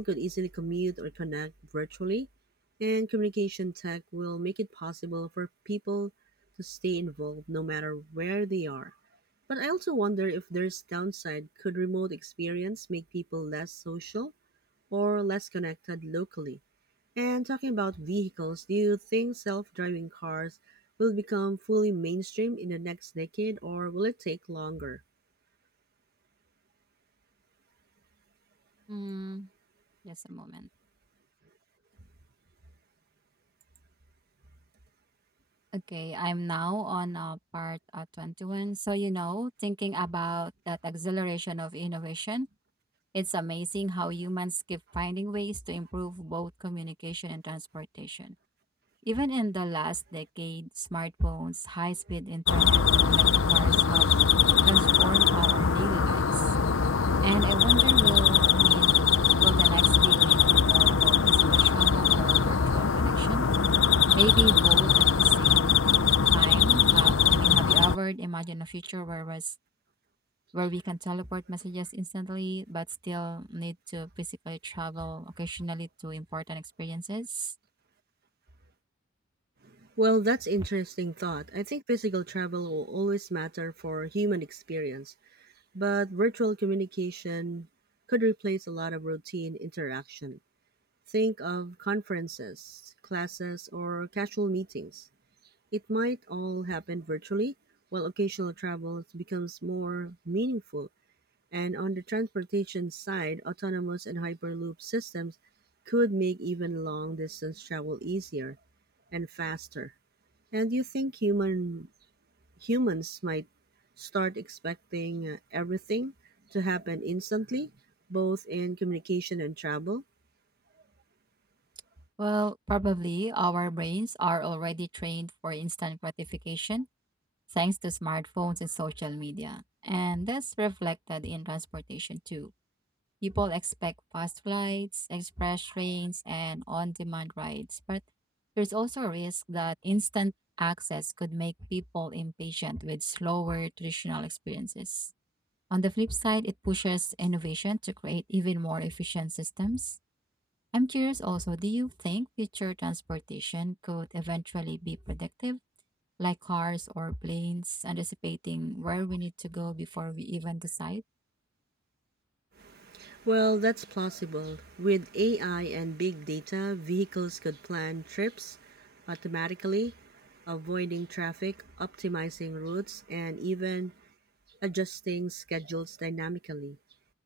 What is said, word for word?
could easily commute or connect virtually, and communication tech will make it possible for people to stay involved no matter where they are. But I also wonder if there's downside. Could remote experience make people less social or less connected locally? And talking about vehicles, do you think self-driving cars will become fully mainstream in the next decade or will it take longer? Mm, just a moment. Okay, I'm now on uh, part uh, twenty-one. So, you know, thinking about that acceleration of innovation, it's amazing how humans keep finding ways to improve both communication and transportation. Even in the last decade, smartphones, high speed internet, and electric cars have transformed our daily lives. And I wonder will mean will the next decade be more focused on travel or virtual connection? Maybe both at the same time. Have, I mean, have you ever imagined a future where was where we can teleport messages instantly but still need to physically travel occasionally to important experiences? Well, that's interesting thought. I think physical travel will always matter for human experience, but virtual communication could replace a lot of routine interaction. Think of conferences, classes, or casual meetings. It might all happen virtually, while occasional travel becomes more meaningful. And on the transportation side, autonomous and hyperloop systems could make even long distance travel easier and faster. And do you think human humans might start expecting uh, everything to happen instantly, both in communication and travel? Well, probably our brains are already trained for instant gratification thanks to smartphones and social media. And that's reflected in transportation too. People expect fast flights, express trains, and on demand rides. But there's also a risk that instant access could make people impatient with slower traditional experiences. On the flip side, it pushes innovation to create even more efficient systems. I'm curious also, do you think future transportation could eventually be predictive, like cars or planes, anticipating where we need to go before we even decide? Well, that's plausible. With A I and big data, vehicles could plan trips automatically, avoiding traffic, optimizing routes, and even adjusting schedules dynamically.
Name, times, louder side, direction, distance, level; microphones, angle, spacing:
voice 1, 0.0-2.3 2.8-6.1 6.6-8.9 9.5-14.3 14.9-16.6 17.2-20.6 21.0-25.0 54.0-54.2 64.8-64.9 79.6-87.7 88.1-90.4 91.1-95.1 95.7-97.5 97.9-100.9 101.5-105.3 105.9-108.6 109.1-109.9 110.5-111.9 112.6-113.5 114.0-116.1 116.5-117.7 118.1-120.0 162.6-173.9 174.6-176.8, right 2 dB, 55° right, 1.4 m, -31 dB
voice 2, 28.9-29.5 30.0-30.7 35.7-42.5 43.1-48.3 49.1-54.1 54.6-56.3 57.2-59.1 59.4-63.5 64.1-65.8 66.3-69.4 70.5-77.5 122.2-126.9 127.5-132.5 133.2-138.0 138.6-140.3 140.6-145.0 145.7-149.9 150.7-155.6 156.2-161.0, right 2 dB, 25° right, 2.0 m, -33 dB
sound 1, 52.5-68.0, left 8 dB, 75° left, 0.8 m, -22 dB
head